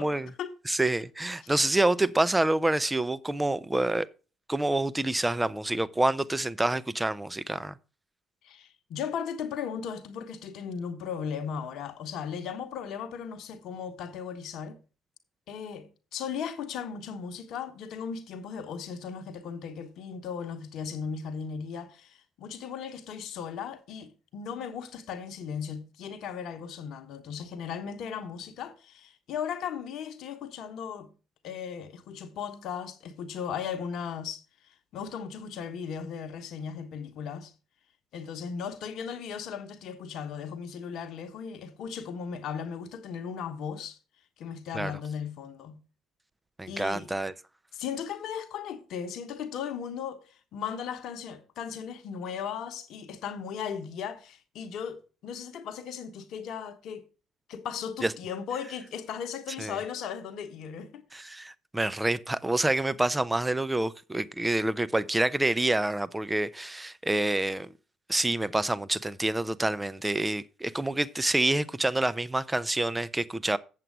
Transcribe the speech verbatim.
Muy, sí. No sé si a vos te pasa algo parecido. Vos cómo, eh, cómo vos utilizás la música, cuándo te sentás a escuchar música. Yo aparte te pregunto esto porque estoy teniendo un problema ahora. O sea, le llamo problema, pero no sé cómo categorizar. Eh, solía escuchar mucha música. Yo tengo mis tiempos de ocio, estos en los que te conté que pinto, en los que estoy haciendo mi jardinería. Mucho tiempo en el que estoy sola y no me gusta estar en silencio. Tiene que haber algo sonando. Entonces, generalmente era música. Y ahora cambié, estoy escuchando, eh, escucho podcast, escucho, hay algunas, me gusta mucho escuchar videos de reseñas de películas. Entonces no estoy viendo el video, solamente estoy escuchando. Dejo mi celular lejos y escucho cómo me habla. Me gusta tener una voz que me esté Claro, hablando en el fondo. me Y encanta eso. siento que me desconecté, siento que todo el mundo manda las cancio- canciones nuevas y están muy al día. Y yo, no sé si te pasa que sentís que ya, que, que pasó Ya, tu tiempo y que estás desactualizado y sí. no sabes dónde ir. Me re, pa- vos sabés que me pasa más de lo que vos, que- que- de lo que cualquiera creería, ¿verdad? Porque eh, sí, me pasa mucho, te entiendo totalmente. Eh, es como que te seguís escuchando las mismas canciones que escuchabas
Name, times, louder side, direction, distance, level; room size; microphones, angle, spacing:
voice 1, 0.6-4.1 4.5-7.8 44.7-45.0 46.6-47.3 58.0-58.1 59.6-59.8 61.1-67.7 68.1-73.6, right 2 dB, 10° right, 0.6 m, -27 dB
voice 2, 8.4-14.8 15.5-31.1 31.4-34.4 34.9-37.5 38.1-44.0 44.4-45.8 46.7-47.1 47.7-57.1 57.5-61.0, left 7 dB, 55° left, 1.1 m, -37 dB
7.9 x 7.5 x 4.7 m
figure-of-eight pair, 50°, 0 cm